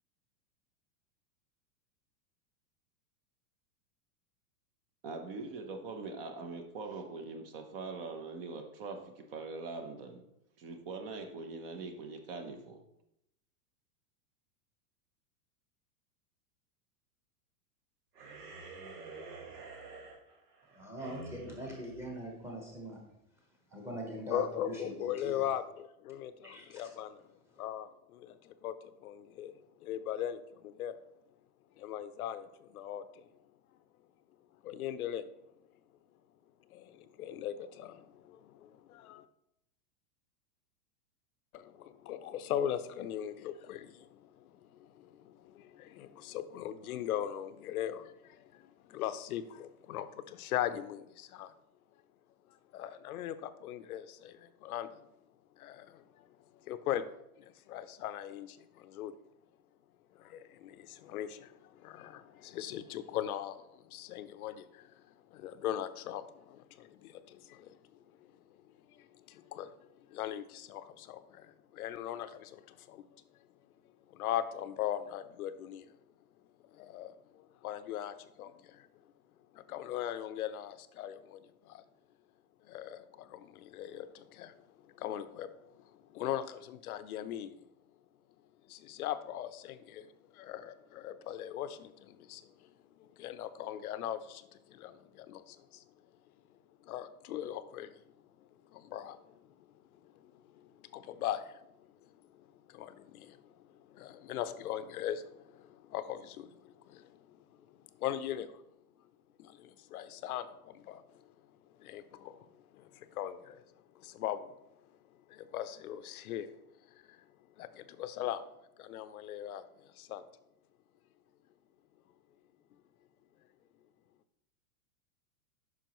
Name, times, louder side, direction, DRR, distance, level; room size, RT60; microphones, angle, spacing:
voice 1, 5.0-10.2 10.6-12.8, right 3 dB, 40° right, 5 dB, 0.9 m, -42 dB
sound 1, 18.1-22.9, right 3 dB, 80° right, 2.0 m, -49 dB
voice 2, 20.7-23.0 23.7-25.4 26.4-26.9, equal, 5° right, -1 dB, 1.0 m, -42 dB
voice 3, 24.3-27.3 27.6-31.0 31.8-33.3 34.6-35.3 36.7-39.2 41.5-51.5 52.7-55.0 55.6-56.3 56.6-57.1 57.4-59.1 60.1-65.0 65.3-68.3 68.9-69.7 70.1-73.2 74.1-75.9 76.7-78.9 79.5-81.8 82.6-87.6 88.7-92.7 93.0-95.8 96.8-98.0 98.4-99.4 100.0-101.6 102.3-107.4 108.0-108.6 109.4-111.0 111.8-113.6 114.0-114.5 115.3-116.6 116.9-117.2 117.6-118.4 118.8-120.2, left 11 dB, 70° left, 12 dB, 0.6 m, -40 dB
9.1 x 6.0 x 3.0 m, 0.81 s
supercardioid pair, 165°, 45 cm